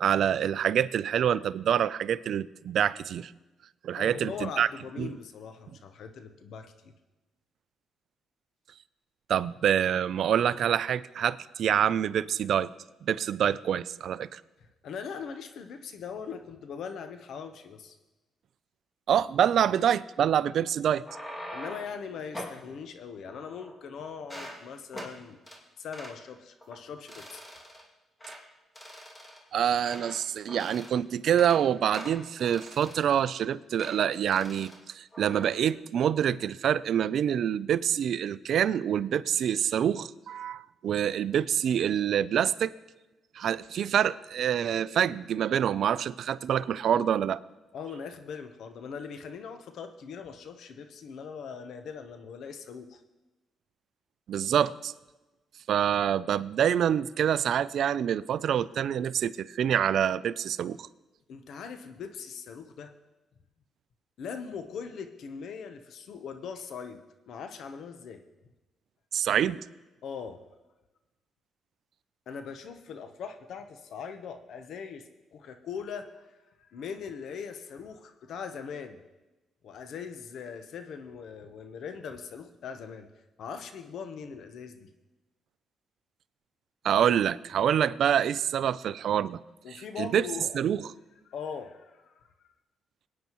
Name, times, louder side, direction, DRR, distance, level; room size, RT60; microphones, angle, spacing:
voice 1, 0.0-3.3 3.8-4.7 5.0-5.1 9.3-12.7 13.0-14.4 19.1-21.0 29.5-42.7 43.3-47.4 54.3-54.9 55.7-60.9 69.1-69.6 86.8-89.4 89.7-90.3 90.5-90.8, right 9 dB, 65° right, 17 dB, 0.4 m, -26 dB
voice 2, 4.0-6.9 14.8-17.9 21.5-25.4 25.8-27.4 47.7-53.0 61.3-62.9 64.2-68.2 70.0-70.4 72.3-76.3 76.7-79.0 79.6-83.1 83.4-84.9 89.6-90.6 91.3-92.3, left 6 dB, 70° left, 8 dB, 0.9 m, -40 dB
creaky door, 20.9-22.0 22.3-22.6 23.3-23.9 24.2-24.6 24.9-25.1 25.5-25.6 25.9-26.2 26.6-26.8 27.1-27.8 28.2-28.4 28.8-30.2 30.5-31.0 31.3-31.6 31.9-33.3 33.8-34.0 34.3-34.8 35.1-35.5, equal, 20° left, 2.3 m, -43 dB
21.5 x 9.5 x 3.0 m, 1.1 s
cardioid pair, 90°, 0 cm